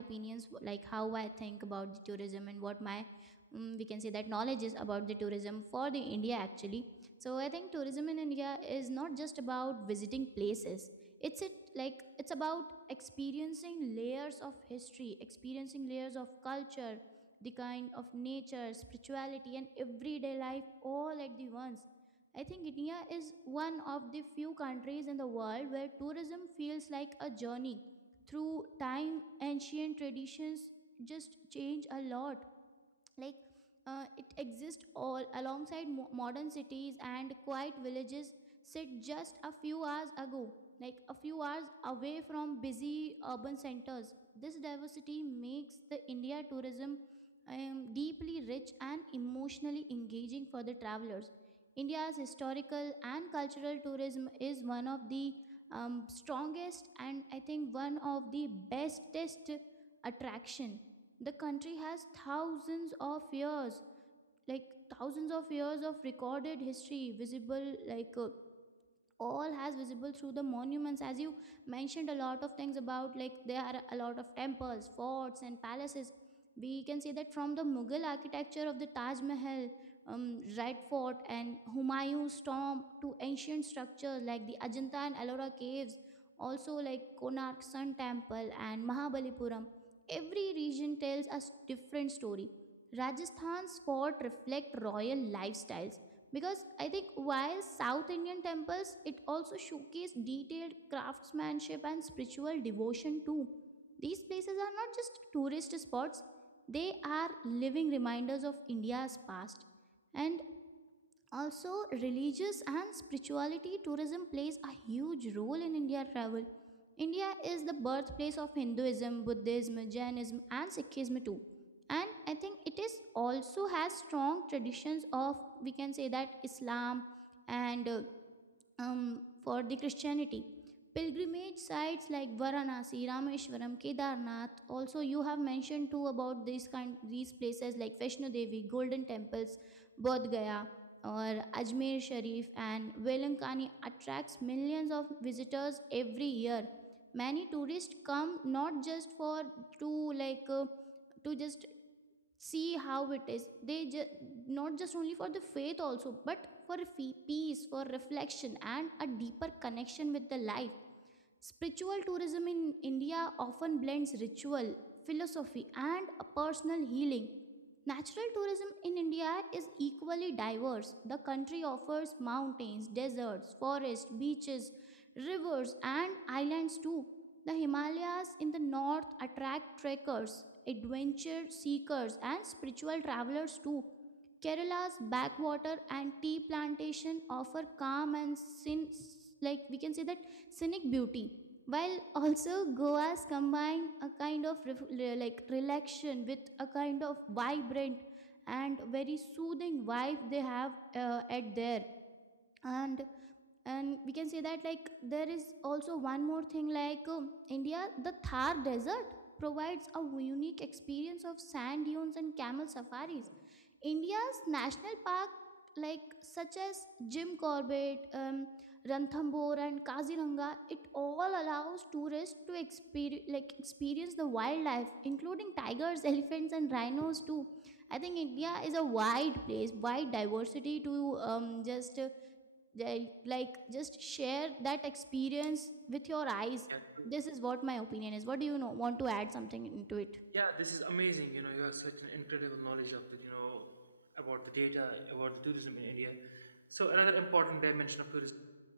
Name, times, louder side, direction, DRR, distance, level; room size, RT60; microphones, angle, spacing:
voice 1, 0.0-6.8 7.2-10.9 11.2-11.9 12.3-12.6 13.0-15.2 15.4-17.0 17.4-21.8 22.3-27.8 28.3-30.7 31.0-32.4 33.2-33.3 33.9-34.1 34.4-38.3 38.7-40.5 40.8-47.0 47.5-51.3 51.8-55.3 55.7-59.6 60.0-60.8 61.2-63.8 64.5-64.6 64.9-68.3 69.2-76.1 76.6-79.7 80.1-86.0 86.4-89.7 90.1-92.5 92.9-96.0 96.3-103.5 104.0-106.1 106.7-109.6 110.1-110.4 111.3-116.5 117.0-121.4 121.9-127.0 127.5-128.1 128.8-130.4 130.9-140.7 141.0-146.7 147.1-150.7 151.2-151.6 152.4-156.4 156.7-160.7 161.4-164.8 165.1-167.3 167.9-177.1 177.5-183.9 184.4-191.3 191.7-201.8 202.6-203.1 203.7-209.1 209.4-215.3 215.8-218.5 218.8-232.1 232.7-236.7 237.0-240.1, right 4 dB, 5° right, 9 dB, 0.3 m, -39 dB
voice 2, 236.7-237.1 240.3-243.7 244.2-248.3, right 4 dB, 80° right, 13 dB, 0.8 m, -35 dB
13.0 x 11.5 x 3.7 m, 1.4 s
hypercardioid pair, 165°, 0 cm